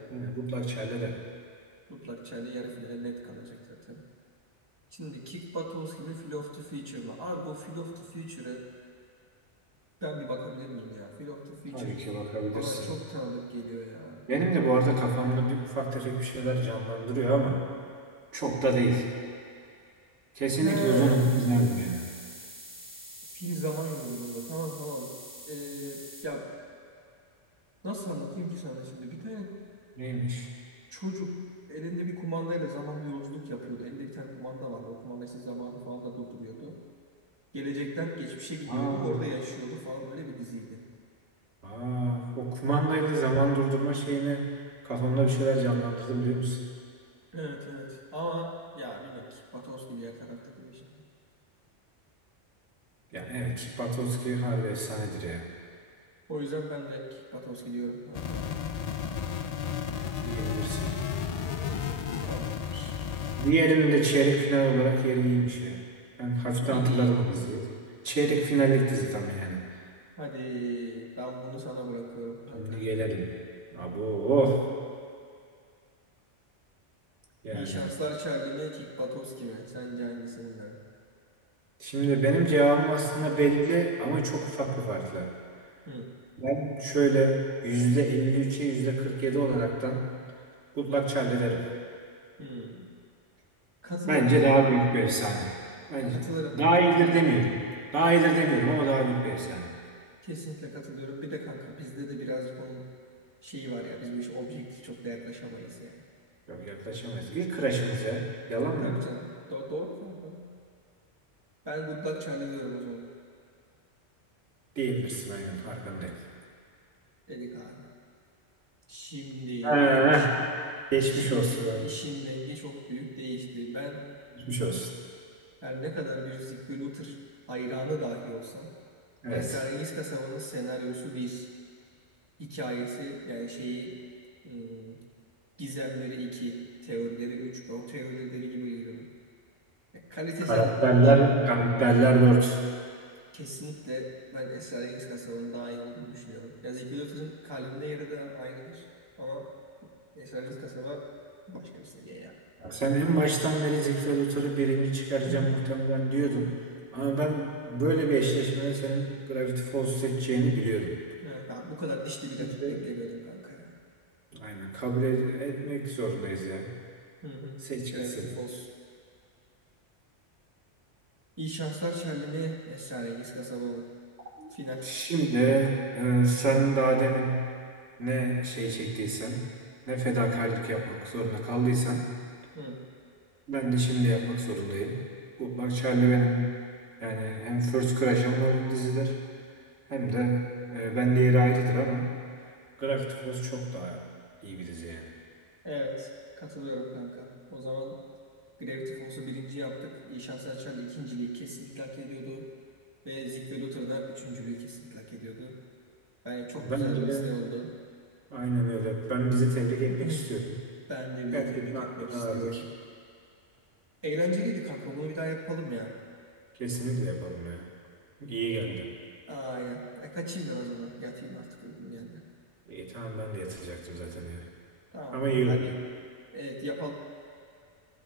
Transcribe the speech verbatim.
Mutlak çaylere. Mutlak çaylı yarı file net kalacak zaten. Şimdi Kick Buttons gibi Feel of the Future var. Abi bu Feel of the Future'e ben bir bakabilir miyim ya? Feel of the Future. Tabii ki bakabilirsin. Bana çok tanıdık geliyor ya. Benim de bu arada kafamda bir ufak tefek bir şeyler canlandırıyor ama çok da değil. Kesinlikle uzun izlendim yani. Bir zaman yolunda. Tamam tamam. Ee, ya nasıl anlatayım ki sana şimdi? Bir tane neymiş? Çocuk elinde bir kumandayla zamanlı yolculuk yapıyordu. Elinde bir tane kumanda vardı. O kumanda işte zamanı falan da durduruyordu. Gelecekten geçmişe gidiyordu. Aa. Orada yaşıyordu falan. Öyle bir diziydi. Aa, o kumandayla zaman durdurma şeyini kafamda bir şeyler canlandırdım biliyor musun? Evet evet. Ama ya bilmek. Batowski diye karakter bir şey. Yani evet, Batowski harbi efsanedir ya. O yüzden ben de Batowski diyorum. Diyebilirsin. Diğerinin de çeyrek final olarak yeri iyiymiş ya. Ben hafiften hatırladım o diziyi. Çeyrek finallik dizi tam yani. Hadi ben bunu sana bırakıyorum. Hadi gelelim. Abo oh. Yani. İyi şanslar Charlie Kick Batowski mi? Sence hangisinden? Şimdi benim cevabım aslında belli ama çok ufak bir farklı. Hı. Ben şöyle yüzde elli üçe yüzde kırk yedi olaraktan mutlak çarelerim. Bence daha büyük bir efsane. Bence. Daha iyidir demiyorum. Daha iyidir demiyorum ama daha büyük bir efsane. Kesinlikle katılıyorum. Bir de kanka bizde de birazcık onun şeyi var ya, biz bu iş objektif çok da yaklaşamayız yani. Yok yaklaşamayız. İlk crush'ımız ya. Yalan mı? Doğru doğru. Ben mutlak çareliyorum o zaman. Diyebilirsin aynen, farkındayım. Dedik abi. Şimdi... Ee, geçmiş olsun. İşin rengi çok büyük değişti. Ben... Geçmiş olsun. Ben ne kadar bir Zig Luther hayranı dahi olsam, evet. Esrarengiz Kasabanın senaryosu bir hikayesi, yani şeyi, ıı, gizemleri iki, teorileri üç, o teorileri gibi geliyorum. Kalitesi... Karakterler, karakterler dört. Kesinlikle ben Esrarengiz Kasabanın daha iyi olduğunu düşünüyorum. Ya Zig Luther'ın kalbinde yeri de aynıdır ama Esrarengiz Kasaba başka bir seviye ya. Sen en baştan beri Zig Luther'ı birinci çıkaracağım muhtemelen diyordun. Ama ben böyle bir eşleşmede senin Gravity Falls'u seçeceğini biliyordum. Evet, ben bu kadar dişli bir rakip beklemiyordum kanka. Aynen, kabul etmek zorundayız ya. Seçeceğiz. Gravity Falls. İyi şanslar Charlie'ne Esrarengiz Kasaba final. Şimdi e, sen daha demin ne şey çektiysen, ne fedakarlık yapmak zorunda kaldıysan, hı. Ben de şimdi yapmak zorundayım. Bu bak Charlie benim yani hem first crush'ım olan dizidir hem de e, bende yeri ayrıdır ama Gravity Falls çok daha iyi bir dizi yani. Evet, katılıyorum kanka. O zaman Gravity Falls'u birinci yaptık. İyi şanslar Charlie ikinciliği kesinlikle hak ediyordu. Ve Zig Luther'da üçüncülüğü kesinlikle hak ediyordu. Yani çok ben güzel bir dizi oldu. Aynen öyle. Ben bizi tebrik etmek istiyorum. Ben de bizi tebrik etmek istiyorum. Eğlenceliydi kanka. Bunu bir daha yapalım ya. Kesinlikle yapalım ya. İyi geldi. Aynen. E, kaçayım ben o zaman. Yatayım artık. Uygun geldi. İyi tamam, ben de yatacaktım zaten ya. Tamam. Ama iyi oldu. Evet yapalım.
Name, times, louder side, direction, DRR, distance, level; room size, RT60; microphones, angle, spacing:
voice 1, 0.1-1.2 11.7-12.7 14.3-17.6 18.3-19.0 20.4-22.1 30.0-30.5 38.7-39.2 41.6-44.5 44.8-46.6 53.1-55.5 60.2-61.0 63.4-65.8 66.2-67.7 68.0-69.6 72.5-73.3 73.7-74.6 77.4-77.8 81.8-85.3 86.4-90.1 90.7-91.7 94.1-95.5 95.9-96.2 96.5-97.5 97.9-99.7 106.5-108.9 114.8-116.2 119.6-120.4 120.9-121.8 124.4-124.9 129.2-129.5 140.5-142.6 152.6-156.5 156.9-161.0 162.4-162.8 164.3-166.7 167.7-168.3 174.4-174.5 174.8-177.4 178.0-179.5 179.9-182.1 183.5-185.0 185.4-186.5 187.0-189.2 189.9-192.1 192.8-194.0 194.4-195.1 206.6-207.3 208.3-210.4 211.3-212.5 216.6-217.7 218.2-218.9 222.7-224.4 225.1-225.7, right 2 dB, 75° right, -1 dB, 1.7 m, -26 dB
voice 2, 1.9-4.0 5.0-8.6 10.0-12.0 12.5-14.2 20.6-21.3 23.3-25.1 25.5-26.5 27.8-29.6 30.9-31.4 31.7-36.8 37.5-40.8 47.3-51.0 56.3-58.5 62.3-62.9 66.6-67.2 70.2-72.9 77.5-80.8 85.9-86.1 92.4-92.9 93.8-94.3 96.0-97.2 100.2-102.8 103.4-106.0 108.8-110.5 111.6-113.0 117.3-117.9 118.9-120.4 121.1-124.0 125.6-127.2 127.5-128.7 129.3-131.5 132.4-134.0 134.4-135.0 135.6-139.0 139.9-141.2 143.3-148.9 149.2-149.5 150.1-151.0 151.5-152.4 155.2-155.5 161.2-163.7 167.2-167.6 167.9-168.7 171.4-173.9 174.5-174.8 182.5-182.8 195.6-196.1 196.4-198.0 198.6-202.5 203.0-205.5 206.2-207.7 209.9-210.3 210.9-212.7 214.0-215.9 218.7-218.8 219.3-222.2 224.9-225.8 226.3-226.9, right 1 dB, 20° right, -2 dB, 1.3 m, -36 dB
sound 1, 20.6-26.2, equal, 10° left, 1.6 m, -46 dB
sound 2, 58.1-63.5, left 8 dB, 70° left, 0.3 m, -33 dB
16.0 x 15.5 x 2.3 m, 2.2 s
omnidirectional pair, 1.2 m